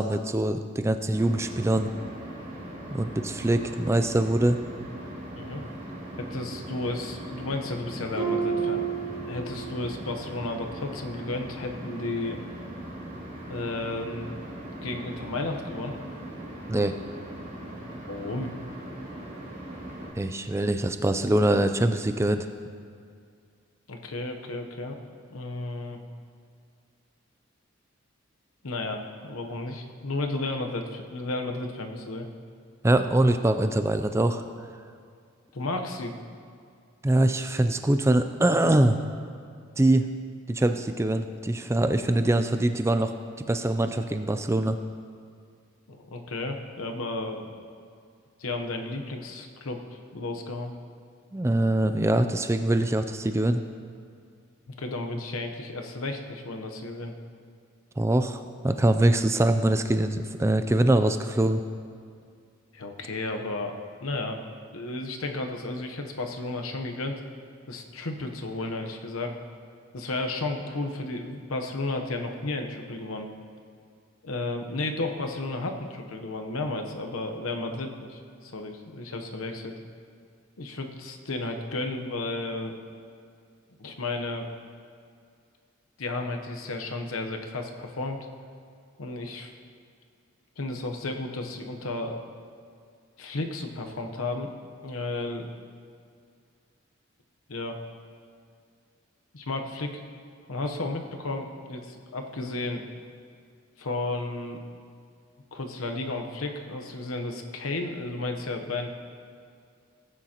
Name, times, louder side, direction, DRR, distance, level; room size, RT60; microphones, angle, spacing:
voice 1, 0.0-1.9 2.9-4.6 16.7-16.9 20.2-22.5 32.8-34.4 37.0-39.0 39.8-40.1 40.5-43.1 43.5-44.8 51.3-53.6 58.0-61.6, right 1 dB, 10° right, 8 dB, 0.3 m, -23 dB
sound 1, 1.1-20.1, right 1 dB, 35° right, 2.5 m, -40 dB
voice 2, 5.3-5.6 6.2-8.9 9.3-12.4 13.5-14.4 14.8-16.0 18.1-18.5 23.9-25.0 25.3-26.0 28.6-32.3 35.5-36.1 45.9-47.6 48.4-49.8 50.1-50.7 54.8-57.1 62.7-63.7 64.0-64.4 64.7-67.2 67.7-69.3 69.9-73.3 74.2-79.7 80.6-82.7 83.8-84.5 86.0-88.2 89.0-89.5 90.6-92.2 93.2-94.5 94.8-95.5 97.5-97.8 99.3-100.0 100.5-102.8 103.8-104.6 105.5-108.9, left 2 dB, 80° left, 4 dB, 0.9 m, -33 dB
Harp, 8.2-9.9 10.3-10.7 11.3-11.4, right 6 dB, 55° right, 2.5 m, -31 dB
17.0 x 9.0 x 2.9 m, 2.3 s
head